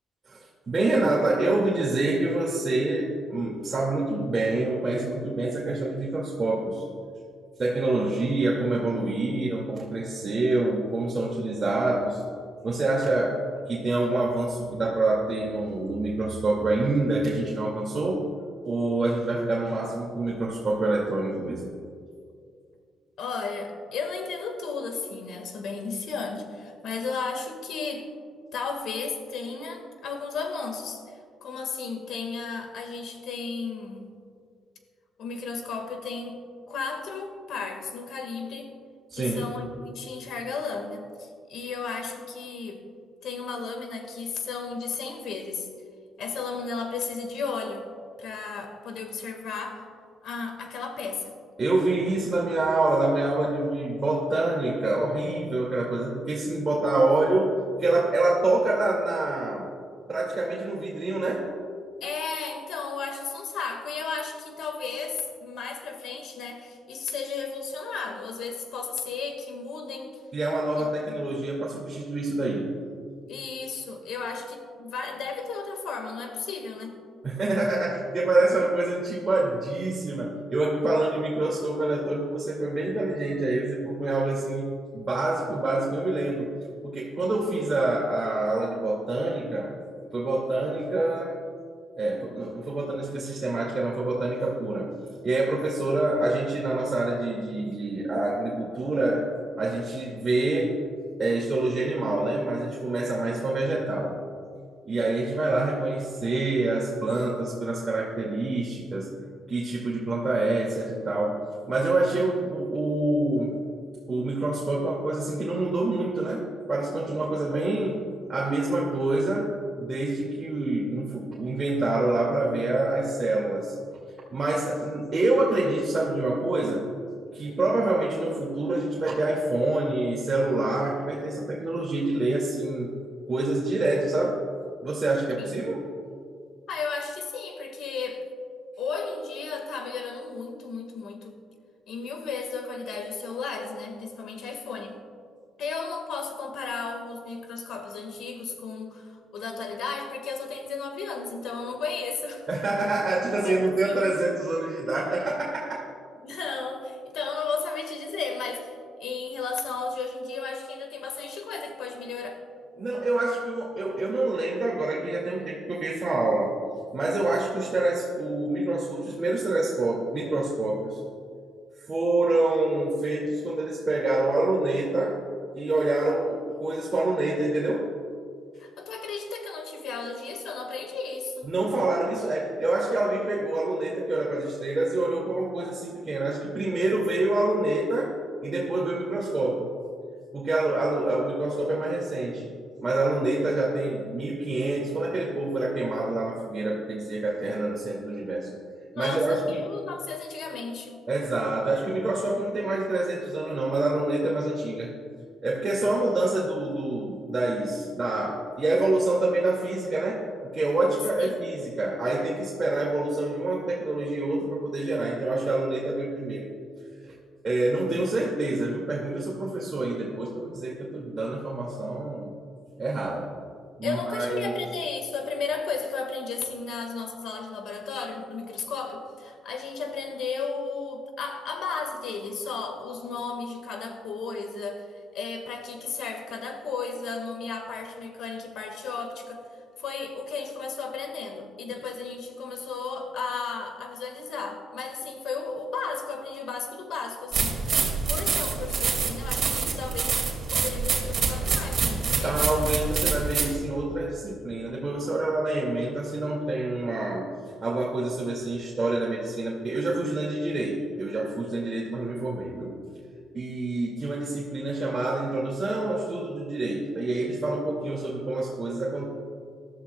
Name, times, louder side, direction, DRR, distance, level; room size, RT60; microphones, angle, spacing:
voice 1, 0.7-6.8 7.6-12.2 12.6-18.2 18.6-21.6 39.1-39.5 51.6-57.5 57.8-59.7 60.1-61.5 70.3-72.7 77.2-86.5 86.8-89.7 90.1-91.3 92.0-94.9 95.2-99.3 99.6-100.8 101.2-104.2 104.8-109.1 109.5-113.6 114.1-118.0 118.3-119.5 119.8-123.7 124.3-126.9 127.3-132.9 133.3-134.4 134.8-135.9 152.5-155.9 162.8-166.6 166.9-171.0 171.9-175.2 175.6-177.9 181.5-188.1 188.4-189.7 190.3-192.5 192.8-198.5 199.0-199.6 201.1-204.9 205.4-216.5 217.4-222.3 222.8-223.3 223.8-224.5 252.2-257.3 257.6-262.7 263.3-269.1, right 2 dB, 35° right, -5 dB, 2.2 m, -26 dB
voice 2, 23.2-28.1 28.5-34.1 35.2-36.4 36.7-38.7 39.1-42.9 43.2-45.7 46.2-47.9 48.2-49.9 50.2-51.4 62.0-70.2 70.8-71.3 73.3-77.0 135.4-135.5 136.7-138.3 138.8-141.4 141.9-145.0 145.6-152.5 153.4-154.1 156.2-162.4 178.6-181.5 198.9-201.0 211.2-211.3 223.8-239.4 239.8-250.3 250.5-252.4, left 4 dB, 75° left, 5 dB, 1.7 m, -34 dB
sound 1, 247.3-253.5, right 5 dB, 55° right, 2.2 m, -26 dB
19.5 x 13.0 x 2.3 m, 2.2 s
cardioid pair, 90°, 0 cm